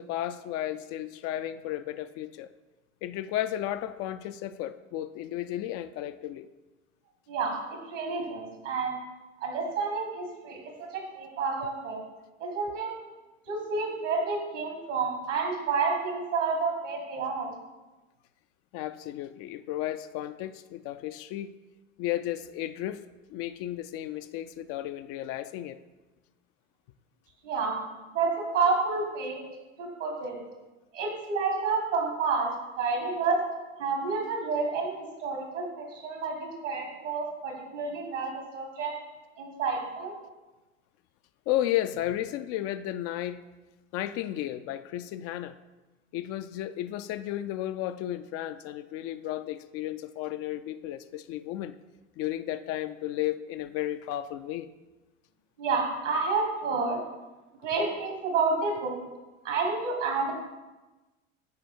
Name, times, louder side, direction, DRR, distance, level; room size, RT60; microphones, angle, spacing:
voice 1, 0.0-2.5 3.0-6.5 18.7-21.6 22.0-23.0 23.3-25.8 41.5-43.4 43.9-45.6 46.1-51.8 52.2-54.7, left 13 dB, 40° left, 11 dB, 0.4 m, -33 dB
voice 2, 7.3-9.0 9.4-12.0 12.4-12.9 13.5-17.5 27.4-27.8 28.1-29.4 29.8-30.4 30.9-32.5 32.8-33.4 33.8-39.0 39.4-40.2 55.6-57.0 57.6-59.0 59.4-60.3, right 4 dB, 75° right, 3 dB, 1.9 m, -29 dB
9.5 x 4.6 x 4.5 m, 1.1 s
figure-of-eight pair, 70°, 37 cm